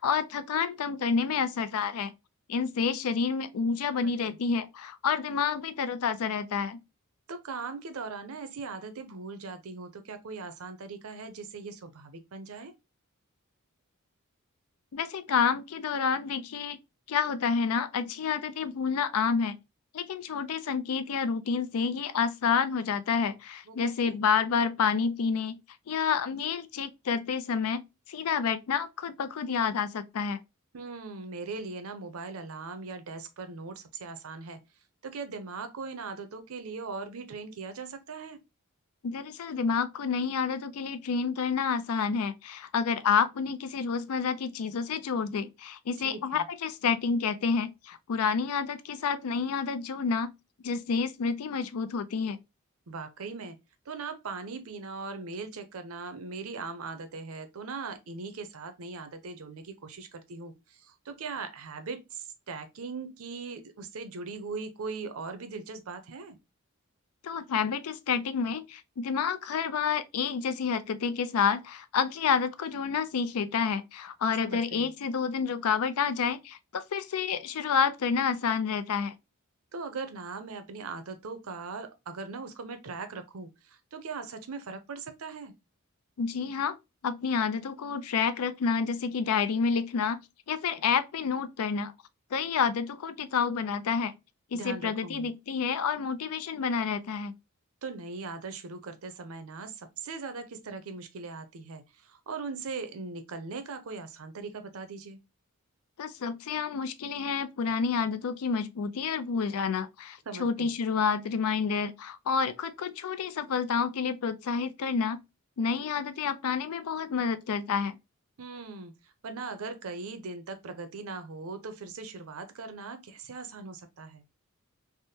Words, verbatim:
और थकान कम करने में असरदार है। इनसे शरीर में ऊर्जा बनी रहती है और दिमाग भी तरोताजा रहता है। तो काम के दौरान ना ऐसी आदतें भूल जाती हूँ, तो क्या कोई आसान तरीका है जिससे ये स्वाभाविक बन जाए? वैसे काम के दौरान देखिए क्या होता है ना, अच्छी आदतें भूलना आम है, लेकिन छोटे संकेत या रूटीन से ये आसान हो जाता है। वो जैसे कैसे? बार बार पानी पीने या मेल चेक करते समय सीधा बैठना खुद ब खुद याद आ सकता है। हम्म, मेरे लिए ना मोबाइल अलार्म या डेस्क पर नोट सबसे आसान है। तो क्या दिमाग को इन आदतों के लिए और भी ट्रेन किया जा सकता है? दरअसल दिमाग को नई आदतों के लिए ट्रेन करना आसान है, अगर आप उन्हें किसी रोजमर्रा की चीजों से जोड़ दें। इसे ठीक है। हैबिट सेटिंग कहते हैं। पुरानी आदत के साथ नई आदत जोड़ना, जिससे स्मृति मजबूत होती है। वाकई में। तो ना पानी पीना और मेल चेक करना मेरी आम आदतें हैं, तो ना इन्हीं के साथ नई आदतें जोड़ने की कोशिश करती हूँ। तो क्या हैबिट स्टैकिंग की उससे जुड़ी हुई कोई और भी दिलचस्प बात है? तो हैबिट स्टैटिक में दिमाग हर बार एक जैसी हरकतें के साथ अगली आदत को जोड़ना सीख लेता है। और समझ अगर गई। एक से दो दिन रुकावट आ जाए, तो फिर से शुरुआत करना आसान रहता है। तो अगर ना मैं अपनी आदतों का अगर ना उसको मैं ट्रैक रखूं, तो क्या सच में फर्क पड़ सकता है? जी हाँ, अपनी आदतों को ट्रैक रखना, जैसे कि डायरी में लिखना या फिर ऐप में नोट करना, कई आदतों को टिकाऊ बनाता है। इससे ध्यान प्रगति रखूंगी। दिखती है और मोटिवेशन बना रहता है। तो नई आदत शुरू करते समय ना सबसे ज्यादा किस तरह की मुश्किलें आती है, और उनसे निकलने का कोई आसान तरीका बता दीजिए। तो सबसे आम मुश्किलें हैं पुरानी आदतों की मजबूती और भूल जाना। समझ छोटी गई। शुरुआत, रिमाइंडर और खुद को छोटी सफलताओं के लिए प्रोत्साहित करना नई आदतें अपनाने में बहुत मदद करता है। हम्म। वरना अगर कई दिन तक प्रगति ना हो, तो फिर से शुरुआत करना कैसे आसान हो सकता है?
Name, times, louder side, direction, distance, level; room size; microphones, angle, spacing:
voice 1, 0.0-2.1 2.5-6.8 14.9-16.8 17.1-19.6 19.9-25.6 25.9-27.8 28.1-30.4 39.0-50.3 50.6-52.4 67.2-79.1 86.2-86.8 87.0-90.2 90.5-91.9 92.3-94.1 94.5-97.3 106.0-115.2 115.6-118.0, left 6 dB, 85° left, 0.4 m, -29 dB
voice 2, 3.9-4.4 7.3-12.7 23.7-24.2 30.7-34.6 35.0-38.4 46.0-46.4 52.9-53.6 53.9-66.4 74.4-74.9 79.7-85.5 94.5-95.3 97.8-105.2 110.3-110.7 118.4-124.2, right 4 dB, 70° right, 0.6 m, -40 dB
3.4 x 2.1 x 2.7 m
head